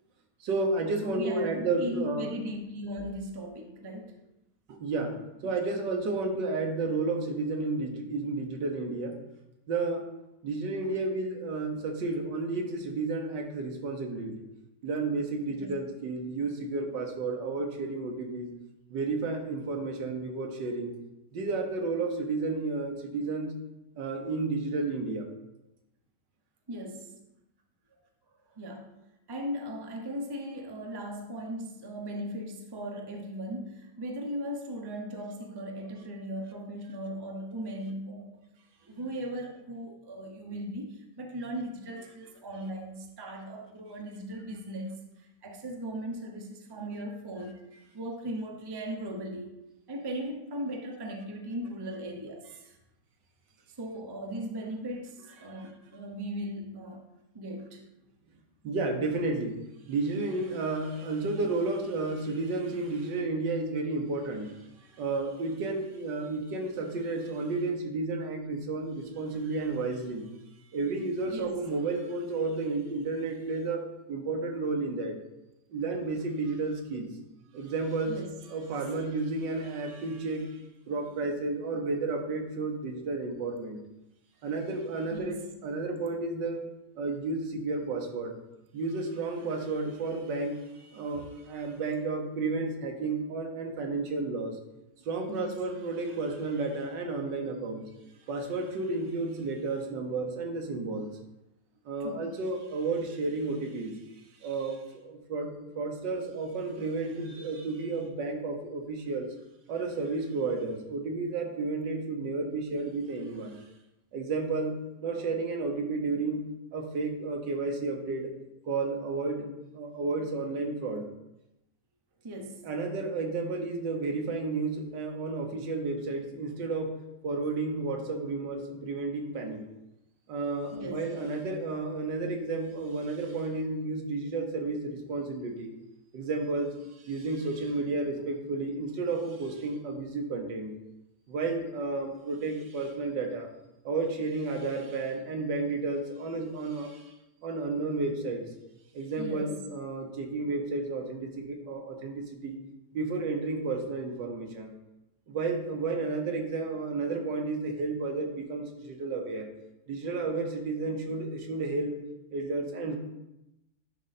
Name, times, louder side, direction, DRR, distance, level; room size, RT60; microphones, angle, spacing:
voice 1, 0.4-2.3 4.7-5.2 5.4-9.2 9.7-10.1 10.4-14.4 14.8-18.5 18.9-21.0 21.3-23.5 24.0-25.3 55.4-55.7 58.6-59.6 59.9-64.5 64.8-70.3 70.7-73.8 74.1-75.2 75.7-77.1 77.5-80.5 80.9-83.8 84.4-85.4 85.6-86.6 87.0-88.4 88.7-94.6 95.1-97.9 98.3-101.1 101.9-104.0 104.4-109.3 109.7-113.6 114.1-116.4 116.7-118.3 118.7-119.5 119.7-121.1 122.6-126.9 127.2-129.6 130.3-135.7 136.1-136.7 137.0-140.8 141.3-143.5 143.9-147.1 147.4-148.5 148.9-152.6 152.9-154.7 155.3-159.5 159.9-161.9 162.3-163.0, right 3 dB, 90° right, 3 dB, 1.7 m, -32 dB
voice 2, 1.0-4.2 5.4-5.6 15.6-15.7 26.7-27.2 28.5-29.0 29.3-38.5 38.8-45.0 45.4-47.6 47.9-49.5 49.9-52.8 53.7-57.1 57.3-57.8 71.2-71.6 78.0-78.3 85.1-85.5 95.3-95.6 102.0-102.4 122.2-122.7 130.7-131.0 149.2-149.6, equal, 25° right, 2 dB, 0.5 m, -38 dB
10.5 x 3.8 x 4.1 m, 0.91 s
omnidirectional pair, 1.9 m